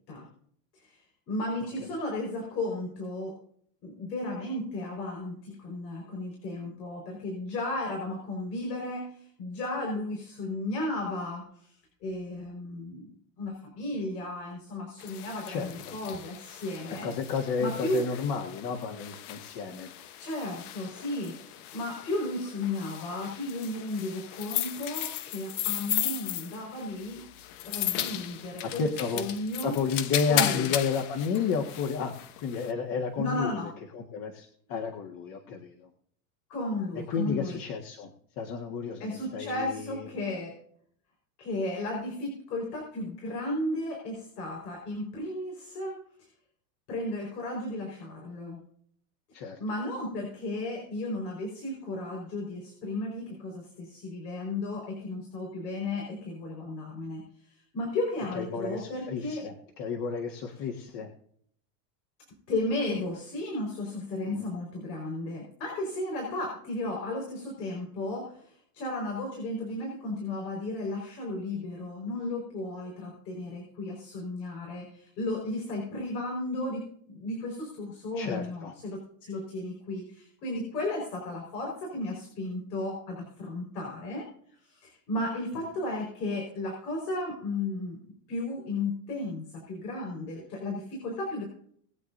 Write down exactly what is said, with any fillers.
Ma mi ci Okay. sono resa conto veramente avanti con con il tempo, perché già eravamo a convivere, già lui sognava, ehm, una famiglia, insomma sognava grandi Certo. cose Cioè assieme, cose cose ma cose più normali, no, quando vissi insieme. Certo, sì, ma più lui sognava, più io mi rendevo conto che a me non andava di raggiungere A te quel proprio proprio sogno l'idea con l'idea lui. della famiglia oppure ah, quindi era era con No, no, no, lui perché no. comunque aves ah, era con lui, ho capito. Con E lui, quindi con che è lui. successo? Sta sono curioso, È mi successo stai che che la difficoltà più grande è stata, in primis, prendere il coraggio di lasciarlo. Ma Certo. non perché io non avessi il coraggio di esprimergli che cosa stessi vivendo e che non stavo più bene e che volevo andarmene, ma più che Perché hai paura che altro soffrisse? perché Perché avevi paura che soffrisse? temevo sì una sua sofferenza Mh. molto grande, anche se in realtà, ti dirò, allo stesso tempo c'era una voce dentro di me che continuava a dire: "Lascialo libero, non lo puoi trattenere qui a sognare, lo gli stai privando di di questo suo sogno Certo. se lo se lo tieni qui". Quindi quella è stata la forza che mi ha spinto ad affrontare, ma il fatto è che la cosa, mhmm, più intensa, più grande, cioè la difficoltà più gr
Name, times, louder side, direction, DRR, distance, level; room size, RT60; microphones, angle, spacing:
voice 1, 0.7-3.3 3.8-17.1 17.6-18.1 20.2-27.2 27.6-28.9 29.1-29.8 30.3-30.7 33.2-33.7 36.5-37.6 39.0-40.5 41.4-46.3 46.9-48.6 49.6-57.2 57.5-59.4 62.5-84.2 84.6-88.0 88.3-91.4, left 2 dB, 90° left, -1 dB, 4.9 m, -34 dB
sound 1, 15.0-32.7, left 12 dB, 70° left, 1.1 m, -36 dB
voice 2, 15.5-16.0 17.0-20.1 28.6-29.2 29.6-33.6 33.9-35.9 37.1-38.1 38.4-40.1 49.3-49.6 58.3-61.1 64.2-64.4 78.1-78.7, left 5 dB, 45° left, 1 dB, 1.8 m, -32 dB
21.5 x 8.3 x 2.7 m, 0.63 s
supercardioid pair, 125°, 47 cm